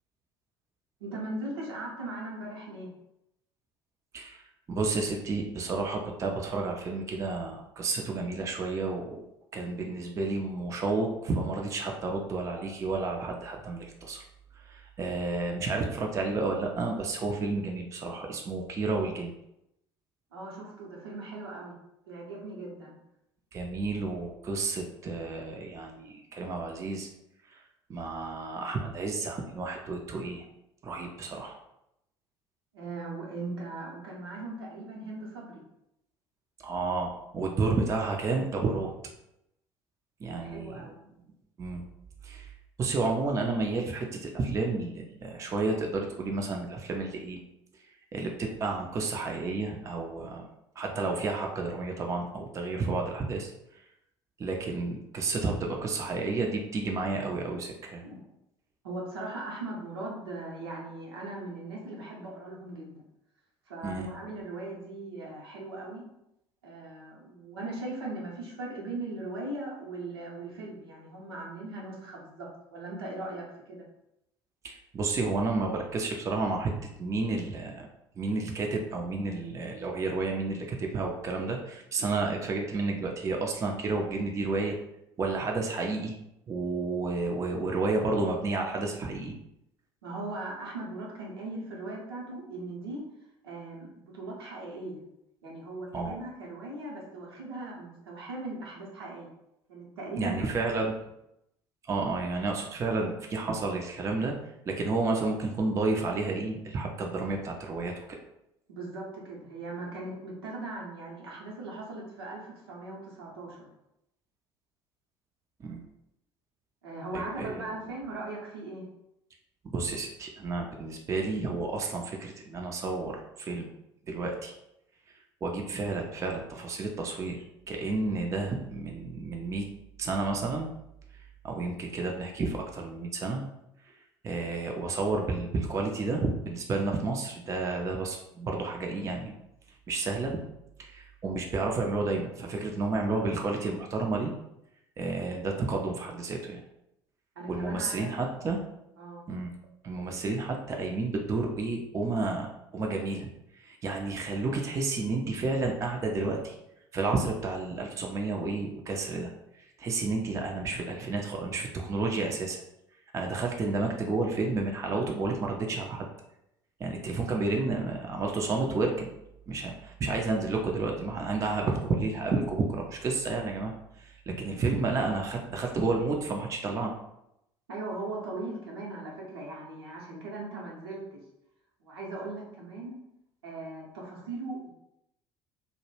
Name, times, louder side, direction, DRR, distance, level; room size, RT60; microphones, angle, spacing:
voice 1, 1.0-2.9 20.3-21.7 22.1-22.9 32.7-35.6 40.3-40.9 58.0-58.2 58.8-63.0 63.7-66.1 66.6-73.8 90.0-93.1 93.4-95.0 95.4-99.3 99.7-100.5 108.7-113.7 116.8-118.9 147.4-148.1 149.0-149.2 177.7-181.2 181.8-183.0 183.4-184.7, right 2 dB, 75° right, -3 dB, 0.7 m, -39 dB
voice 2, 4.1-9.2 9.5-14.2 14.6-19.3 23.5-27.1 27.5-27.6 27.9-30.4 30.8-31.6 36.6-38.9 40.2-40.9 41.6-41.8 42.2-42.5 42.8-47.4 48.1-50.5 50.8-53.5 54.4-58.0 63.8-64.1 74.6-76.7 77.0-77.9 78.2-84.8 85.2-86.2 86.5-89.3 95.9-96.1 100.2-100.9 101.9-104.3 104.7-107.9 115.6-115.8 117.1-117.7 119.6-123.7 124.1-124.5 125.4-129.7 130.0-130.7 131.4-133.4 134.2-139.3 139.9-140.4 140.8-144.3 145.0-146.6 147.5-148.6 149.3-149.5 149.8-156.6 156.9-159.3 159.5-162.6 163.1-166.1 166.8-169.1 169.5-173.7 174.0-177.0, right 3 dB, 25° right, 1 dB, 0.4 m, -31 dB
2.1 x 2.0 x 3.0 m, 0.83 s
figure-of-eight pair, 60°, 13 cm